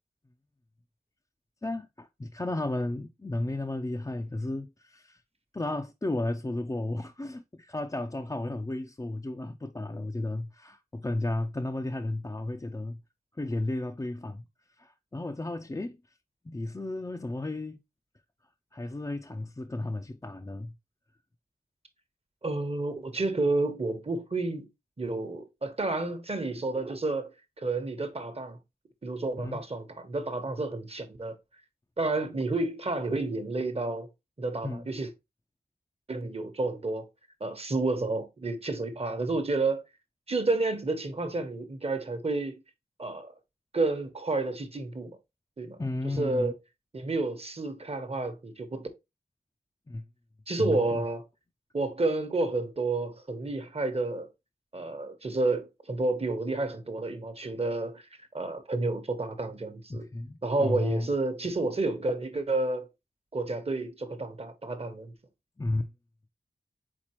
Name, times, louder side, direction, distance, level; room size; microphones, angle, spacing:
voice 1, 1.6-5.2 5.5-13.0 13.4-14.5 14.8-16.0 16.4-17.8 18.7-20.7 29.4-29.6 34.6-34.9 45.8-46.5 49.9-50.1 50.6-51.0 59.9-61.1 65.6-65.9, left 2 dB, 20° left, 0.4 m, -33 dB
voice 2, 22.4-24.7 25.0-28.6 29.0-31.3 32.0-34.1 34.4-35.1 36.1-37.1 37.4-39.8 40.3-42.5 43.0-43.3 43.7-45.2 45.6-45.8 46.0-46.5 46.9-48.9 50.5-51.2 51.7-54.3 54.7-58.0 58.3-60.1 60.4-62.9 63.3-65.1, right 2 dB, 40° right, 1.1 m, -30 dB
4.4 x 4.0 x 2.9 m
cardioid pair, 45°, 16 cm